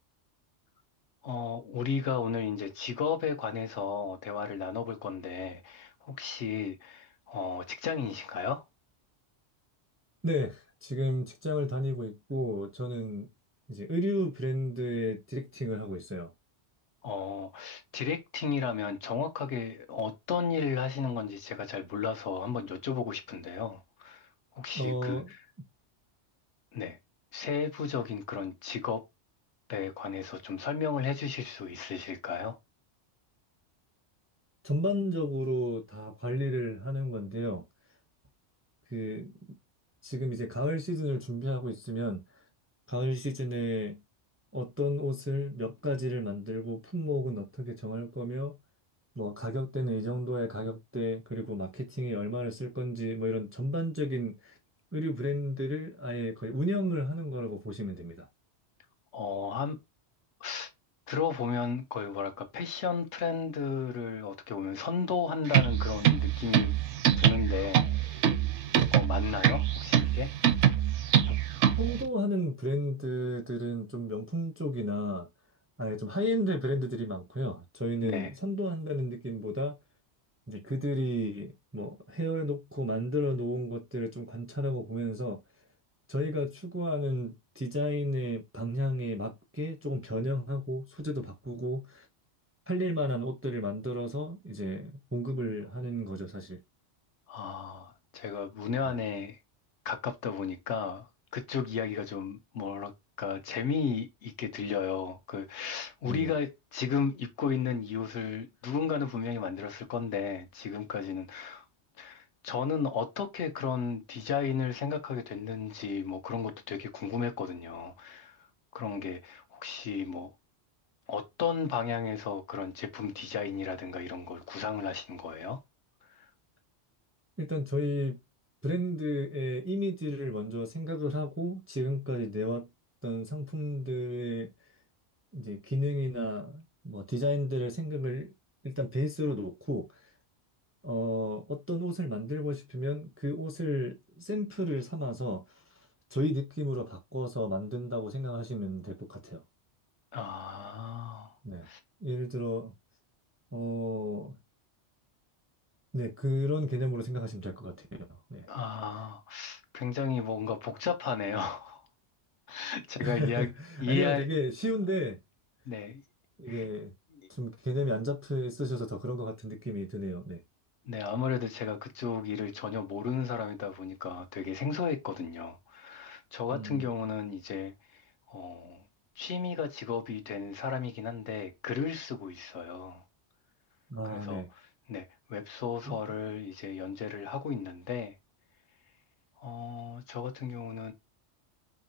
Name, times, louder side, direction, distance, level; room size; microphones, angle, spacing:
voice 1, 1.2-8.6 17.0-24.3 24.5-25.4 26.7-27.0 27.3-29.0 29.7-32.6 59.1-59.8 60.4-60.7 61.1-66.7 67.2-68.3 68.9-70.3 71.2-71.4 78.0-78.3 97.3-99.4 99.8-102.9 103.2-111.7 112.0-118.5 118.7-120.3 121.1-125.6 126.1-126.3 150.1-151.3 151.6-151.8 158.5-161.8 162.5-163.5 163.8-164.3 165.7-166.0 166.5-166.7 167.1-167.2 170.8-178.0 178.3-178.8 179.2-183.0 184.0-188.2 189.4-190.9, left 6 dB, 80° left, 1.1 m, -34 dB
voice 2, 10.2-13.3 13.7-16.3 24.7-25.3 34.6-37.6 38.9-39.3 40.0-42.2 42.9-44.0 44.5-48.5 49.2-54.6 54.9-58.3 71.8-75.3 75.8-79.7 80.5-85.4 86.1-92.1 92.7-96.6 106.1-106.3 127.4-128.2 128.6-132.7 133.0-134.5 135.3-138.3 138.6-139.9 140.8-145.4 146.1-149.4 151.4-151.7 152.0-152.7 153.5-154.4 155.9-157.9 158.3-158.5 163.0-165.2 166.4-166.9 167.3-170.4 176.5-176.8 183.9-184.5 185.9-186.0, equal, 20° right, 0.4 m, -33 dB
sound 1, 65.5-72.0, right 10 dB, 80° right, 0.9 m, -25 dB
5.2 x 2.9 x 2.6 m
omnidirectional pair, 1.2 m